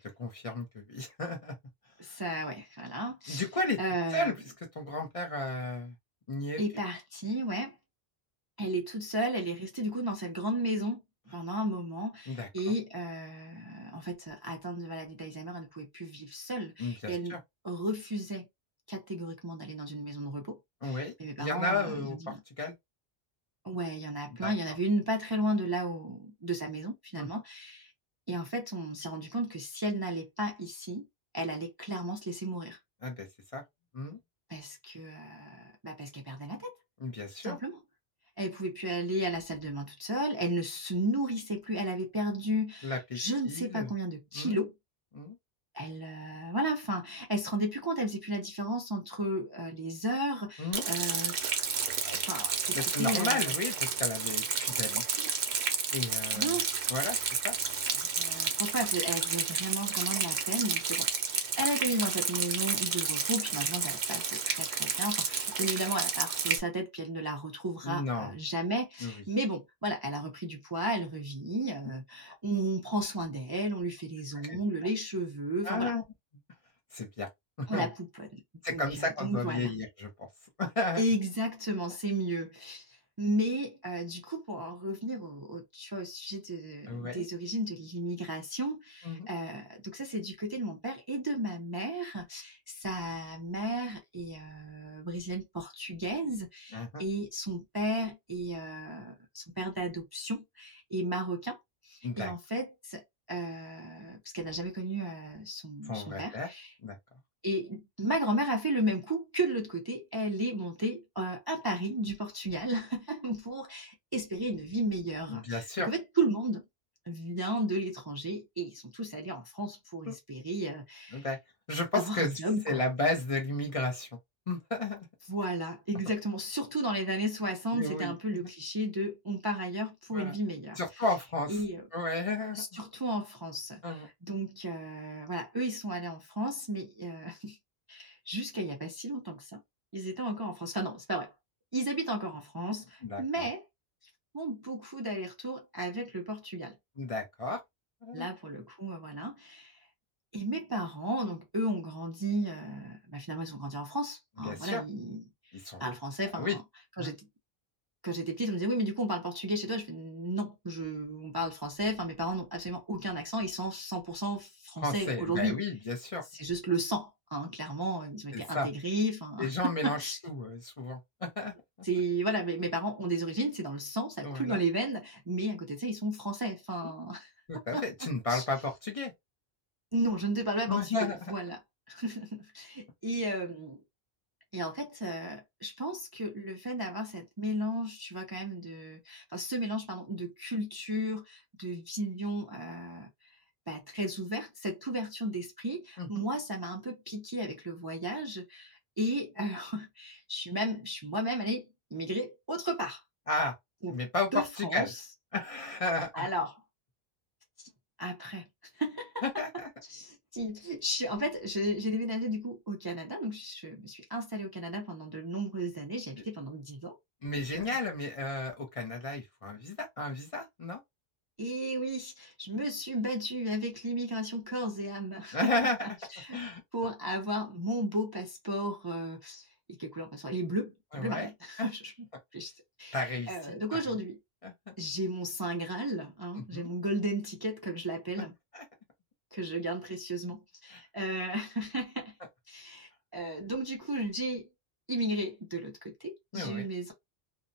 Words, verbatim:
Je te confirme que oui. Ça ouais, voilà. Du coup, elle est toute seule Heu puisque ton grand-père, heu, n'y est est plus? partie, ouais. Elle est toute seule, elle est restée du coup dans cette grande maison pendant un moment D'accord. et heu, en fait, atteinte de maladie d'Alzheimer, elle ne pouvait plus vivre seule Mmh, bien et elle sûr. refusait catégoriquement d'aller dans une maison de repos Oui, et mes il y en parents, a, heu, heu, ils ont au dit Portugal? Ouais, il y en a plein, il y en D'accord. avait une pas très loin de là où de sa maison Mmh mh. finalement et en fait, on s'est rendu compte que si elle n'allait pas ici, elle allait clairement se laisser mourir. Ah beh, c'est ça. Mmh. Parce que, heu, bah, parce qu'elle perdait la tête, Bien tout sûr. simplement. Elle pouvait plus aller à la salle de bain toute seule, elle ne se nourrissait plus, elle avait perdu je ne sais L'appétit, pas le combien de mmh, kilogrammes. mmh. Elle, heu, voilà, enfin, elle se rendait plus compte, elle faisait plus la différence entre, heu, les heures, Mmh. heu, enfin, c Bah, c'est c'était, heu normal, oui, parce qu'elle avait plus d'habitude et heu, Non. voilà, c'est ça. Heu, franchement, elle faisait elle faisait vraiment, vraiment de la peine donc bon, elle a été mise dans cette maison de repos puis maintenant ça se passe très, très bien. Enfin, bien évidemment, elle a pas retrouvé sa tête puis elle ne la retrouvera, heu, Non. jamais Oui. mais bon, voilà, elle a repris du poids, elle revit, heu, on prend soin d'elle, on lui fait les Très ongles, bien. les cheveux, enfin Ah! voilà. C'est bien. On la pouponne C'est comme donc ça heu, qu'on donc doit voilà. vieillir, je pense. Exactement, c'est mieux mais heu, du coup, pour en revenir au au tu vois, au sujet de Ouais. des origines de l'immigration, Mmh mh. heu, donc ça, c'est du côté de mon père et de ma mère, sa mère est, heu, brésilienne portugaise Mmh mh. et son père est, heu, son père d'adoption est marocain et en D'accord. fait, heu, parce qu'elle n'a jamais connu, heu, son Son son vrai père père? D'accord. et ma grand-mère a fait le même coup que de l'autre côté, elle est montée, heu, à Paris du Portugal pour espérer une vie meilleure. Bien Donc en sûr. fait, tout le monde vient de l'étranger et ils sont tous allés en France pour Mmh. espérer, heu, Bah, je pense avoir que un job, c'est la quoi. base de l'immigration. Voilà, exactement, surtout dans les années soixante, c'était un Oui. peu le cliché de: «On part ailleurs pour une Voilà, vie meilleure» surtout en France. et heu, Ouais. surtout en France Mmh. donc heu, voilà, eux, ils sont allés en France mais heu, jusqu'à il y a pas si longtemps que ça, ils étaient encore en France. Enfin non, c'est pas vrai. Ils habitent encore en France D'accord. mais ils font beaucoup d'allers-retours avec le Portugal. D'accord. Là, pour le coup, heu, voilà et mes parents, donc eux, ont grandi, heu, bah, finalement, ils ont grandi en France. Enfin Bien voilà, sûr, ils ils sont parlent français. oui. Enfin, quand Mmh. j'étais quand j'étais petite, on me disait: «Oui, mais du coup, on parle portugais chez toi?» je fais: «Non, je on parle français». Enfin, mes parents n'ont absolument aucun accent, ils sont cent pour cent français Français, bah aujourd'hui. oui, bien sûr. C'est juste le sang, hein, clairement, ils ont C'est été ça. intégrés, enfin Les gens mélangent tout, heu, souvent. c'est voilà, mes mes parents ont des origines, c'est dans le sang, ça coule dans Voilà. les veines mais à côté de ça, ils sont français, Mmh. enfin Tout à fait. Tu ne parles pas portugais? Non, je ne te parle pas portugais, voilà et hem et en fait, heu, je pense que le fait d'avoir cette mélange, tu vois, quand même de enfin, ce mélange, pardon, de culture, de vision, heu, bah, très ouverte, cette ouverture d'esprit, Mmh mh. moi, ça m'a un peu piquée avec le voyage et heu, je suis même je suis moi-même allée immigrer autre part. Ah! Donc Mais pas au de Portugal? France alors si, après. Si, je suis en fait, je j'ai déménagé du coup au Canada, donc je me suis installée au Canada pendant de nombreuses années, j'y ai habité pendant dix ans Mais donc heu génial, mais heu, au Canada, il faut un visa un visa, non? Et oui, je me suis battue avec l'immigration corps et âme pour avoir mon beau passeport, heu, il est quelle couleur le passeport? Il est bleu, bleu Ouais. marine. Je je réfléchissais, Tu as heu, réussi, donc tu as réussi. aujourd'hui, j'ai mon saint graal, hein, Mmh j'ai mh. mon golden ticket comme je l'appelle, que je garde précieusement, heu heu, donc du coup, j'ai immigré de l'autre côté, j'ai eu Ouais. mes en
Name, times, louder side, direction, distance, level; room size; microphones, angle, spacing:
voice 1, 0.2-1.5 2.1-2.2 3.3-3.8 4.1-4.3 4.8-5.9 6.3-6.6 12.3-12.5 16.8-17.4 20.8-22.7 24.4-24.5 27.2-27.4 33.0-33.3 33.5-33.6 33.9-34.2 37.0-37.6 42.8-43.2 43.5-43.9 44.3-44.6 45.1-45.4 50.6-50.8 52.7-55.3 55.9-56.5 56.9-57.2 57.4-57.5 57.9-58.1 67.8-68.3 69.0-69.1 74.4-74.6 75.6-76.0 76.9-77.3 77.6-77.9 78.6-80.1 80.6-81.0 86.9-87.3 89.0-89.3 96.7-97.1 102.0-102.3 105.9-106.5 106.8-107.0 115.3-115.9 120.1-120.2 121.1-121.4 121.7-122.3 122.6-124.1 124.5-125.1 127.7-128.5 130.1-130.3 130.8-131.6 131.9-132.8 133.8-134.1 143.0-143.5 147.0-147.6 148.0-148.3 154.4-154.8 155.5-155.9 156.4-156.6 157.0-157.1 164.8-166.3 168.3-168.7 169.4-171.9 174.2-174.6 176.8-176.9 177.5-179.1 180.7-181.3 196.0-196.1 203.3-203.5 203.9-204.9 205.3-206.3 209.2-209.7 217.2-220.8 225.3-225.9 226.3-226.6 230.9-231.3 231.6-231.7 232.9-234.0 234.4-234.8 236.3-236.7 238.2-238.3 238.5-238.6 240.7-240.8 246.3-246.7, left 2 dB, 40° left, 0.6 m, -33 dB
voice 2, 2.0-3.5 3.8-4.3 6.6-7.8 8.6-11.0 11.3-17.4 17.6-18.5 18.9-20.6 20.8-22.4 23.6-27.9 28.3-31.1 31.3-32.8 34.5-36.7 37.3-37.8 38.4-44.7 45.7-51.3 52.0-53.5 56.3-56.7 57.7-75.9 77.7-78.4 78.7-79.7 81.0-101.6 101.8-103.0 103.3-106.7 107.4-116.6 117.1-121.3 121.9-122.8 125.3-130.8 131.5-131.8 132.5-137.6 137.9-139.6 139.9-141.3 141.7-143.6 144.3-146.8 148.1-149.8 150.3-156.6 157.0-157.3 158.0-165.6 166.3-170.2 171.8-177.3 177.7-177.8 178.3-178.4 179.9-181.6 181.9-183.8 184.5-193.1 193.7-201.7 201.9-203.0 203.8-204.0 204.3-205.0 206.1-206.5 207.6-207.7 208.0-208.4 208.7-209.2 209.9-217.0 217.5-217.7 221.4-225.5 225.8-226.4 226.7-229.5 229.8-231.9 232.3-234.2 234.8-238.3 239.3-242.1 242.5-244.5 244.9-246.9, right 1 dB, 35° right, 0.4 m, -34 dB
Rain, 50.7-66.6, right 6 dB, 85° right, 0.9 m, -31 dB
2.7 x 2.1 x 2.6 m
omnidirectional pair, 1.1 m